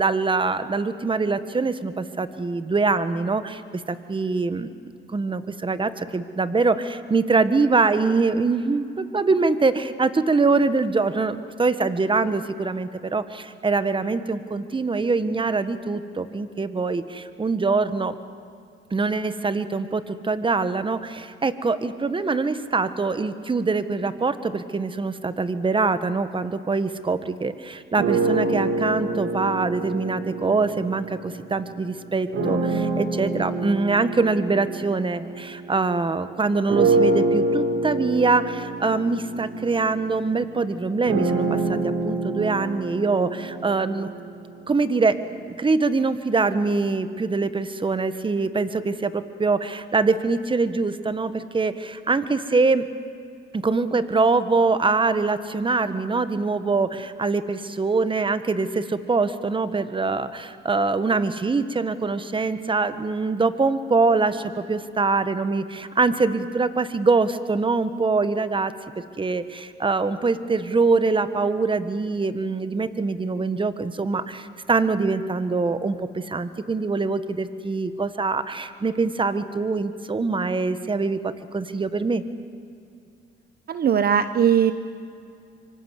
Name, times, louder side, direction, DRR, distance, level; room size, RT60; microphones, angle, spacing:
voice 1, 0.0-3.6 3.9-4.7 5.1-18.1 18.9-44.1 44.7-52.9 53.5-68.7 69.2-82.2, right 3 dB, 25° right, 12 dB, 1.5 m, -24 dB
sound 1, 28.0-31.5 32.3-36.1 36.7-44.6, right 3 dB, 80° right, 4.2 m, -26 dB
voice 2, 83.7-84.7, right 8 dB, 50° right, 12 dB, 0.9 m, -19 dB
25.5 x 24.5 x 8.3 m, 2.4 s
cardioid pair, 90°, 20 cm